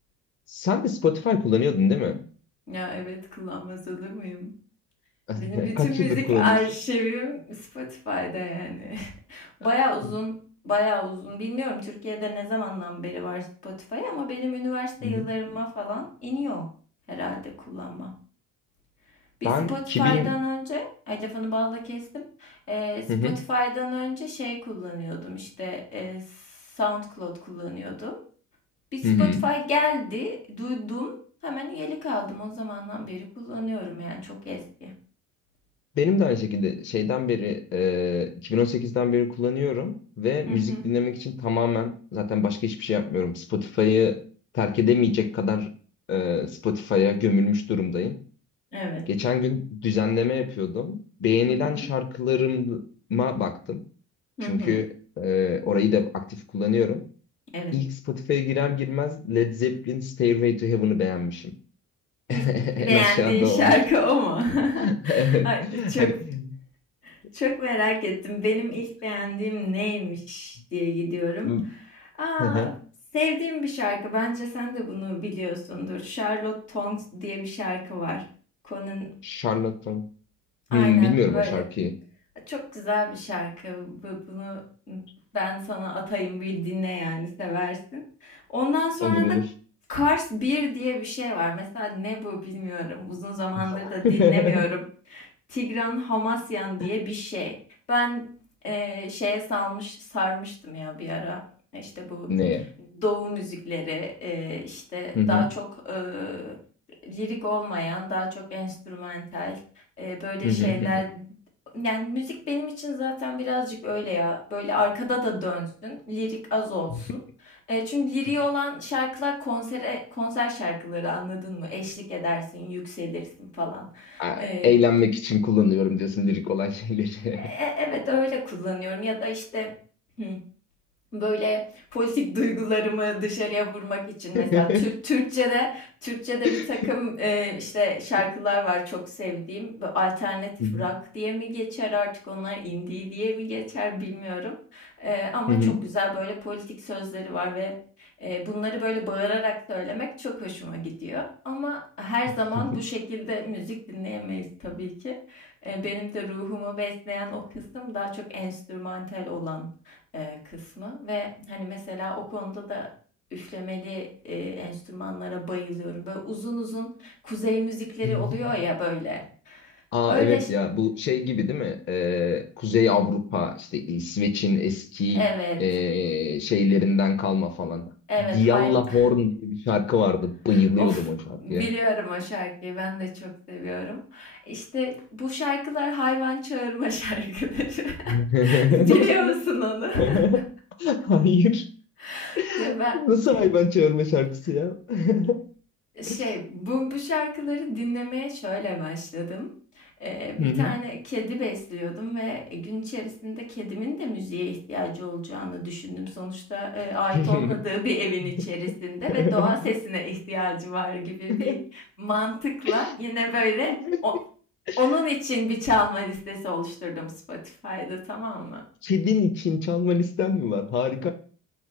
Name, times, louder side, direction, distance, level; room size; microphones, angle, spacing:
voice 1, 0.5-2.2 5.3-6.6 10.0-10.1 15.0-15.3 19.4-20.3 23.1-23.4 29.0-29.4 36.0-44.2 44.5-45.7 46.1-48.2 49.1-52.8 53.1-53.8 54.4-54.9 55.2-56.2 56.5-57.0 57.7-61.5 62.3-63.7 64.8-66.1 71.4-71.6 72.4-72.7 79.2-80.1 80.7-81.9 89.0-89.4 93.7-94.6 96.8-96.9 102.3-102.7 105.1-105.5 110.4-111.0 124.2-127.5 134.3-134.9 136.4-136.6 140.6-140.9 145.5-145.8 168.0-168.3 169.9-175.3 175.6-177.9 178.2-181.2 181.5-181.7 188.1-189.3 190.0-190.4 190.8-191.7 192.4-195.4 196.1-196.2 200.4-200.7 207.1-207.6 209.1-209.7 211.3-211.6 212.7-213.0 213.3-213.4 213.7-214.2 214.7-214.8 218.8-221.1, left 6 dB, 25° left, 0.5 m, -24 dB
voice 2, 2.7-4.5 5.3-10.4 10.6-16.7 17.1-18.1 19.4-28.2 28.9-31.2 31.4-34.9 40.5-40.8 48.7-49.0 51.4-51.8 54.4-54.8 57.5-57.7 62.3-62.5 62.8-66.2 67.0-71.5 72.2-72.7 73.1-78.2 78.6-79.2 80.7-81.6 82.5-85.0 85.3-89.4 89.9-94.8 95.1-97.5 97.9-98.3 98.6-101.4 101.7-102.3 102.9-106.6 107.0-109.6 110.0-111.3 111.7-124.7 127.3-129.7 130.2-130.4 131.1-145.6 145.9-157.4 157.7-162.9 163.3-169.2 169.5-169.7 170.1-170.5 175.1-175.6 178.1-179.0 180.5-181.0 181.4-188.1 188.4-190.2 192.0-193.0 193.6-193.7 195.9-211.6 212.0-213.7 214.0-214.2 214.8-218.6, left 2 dB, 85° left, 0.9 m, -29 dB
4.2 x 2.0 x 4.3 m
figure-of-eight pair, 45°, 46 cm